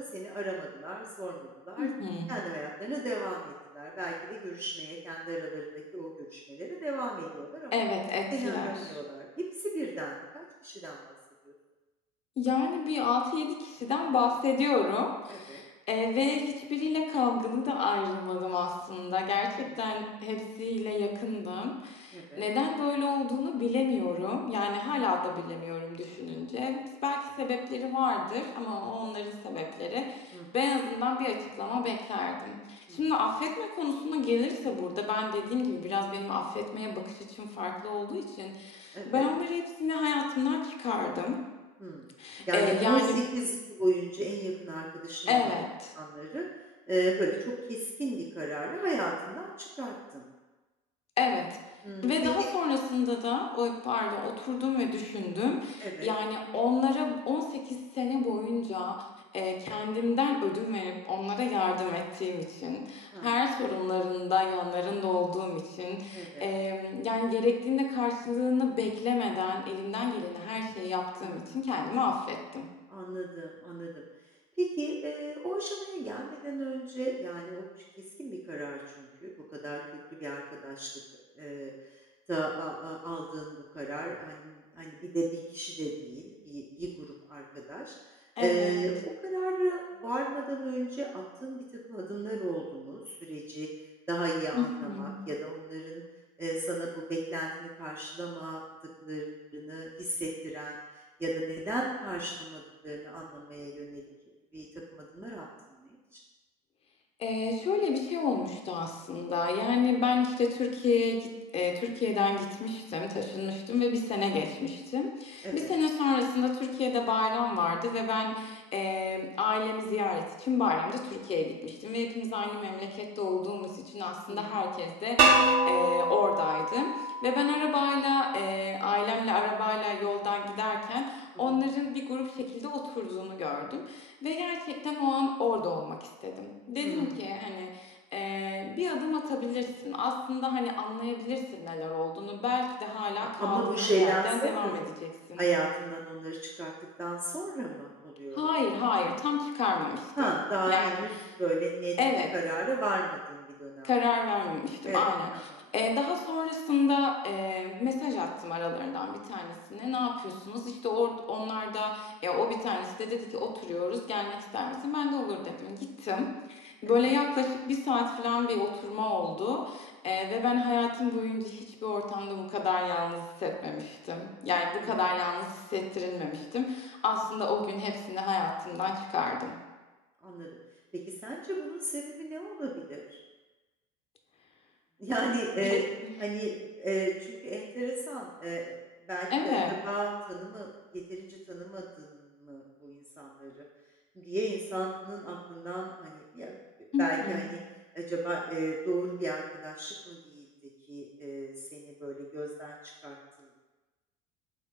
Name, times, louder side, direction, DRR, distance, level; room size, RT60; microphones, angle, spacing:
voice 1, 0.0-1.9 2.3-7.8 8.3-9.4 9.7-11.1 11.5-11.6 15.3-15.6 22.1-22.4 26.0-26.4 30.3-30.5 32.9-33.0 38.9-39.3 41.8-42.1 42.5-45.5 45.9-46.4 46.9-50.2 51.8-52.3 55.8-56.1 63.1-63.4 66.1-66.5 71.1-71.6 72.9-74.0 74.6-77.7 78.2-79.8 80.2-80.9 81.4-81.7 82.3-93.7 94.1-96.0 96.4-98.6 99.0-104.0 104.5-104.7 104.9-105.5 105.8-106.2 115.4-115.7 124.3-124.4 131.5-131.6 136.8-137.2 143.2-144.9 145.4-146.7 147.0-148.4 149.0-149.2 150.2-152.0 152.3-153.9 154.8-155.7 166.2-166.3 166.8-167.1 174.7-174.9 180.2-180.5 180.9-183.2 185.0-185.8 186.2-188.8 189.0-193.6 194.2-196.6 197.0-197.6 197.9-200.5 200.9-203.5, right 1 dB, 10° right, -4 dB, 0.5 m, -35 dB
voice 2, 1.8-2.3 7.7-8.9 12.4-41.4 42.2-43.1 45.3-45.9 51.2-51.5 52.0-58.9 59.3-72.7 88.4-88.8 94.5-95.2 107.2-111.3 111.5-145.4 148.3-150.3 150.7-151.0 152.0-152.3 153.8-155.3 155.7-179.5 185.7-186.2 189.3-189.7 196.9-197.5, left 5 dB, 30° left, 3 dB, 0.6 m, -30 dB
sound 1, 125.2-128.1, right 1 dB, 60° right, 0.9 m, -26 dB
3.7 x 2.5 x 3.6 m, 1.2 s
hypercardioid pair, 70°, 21 cm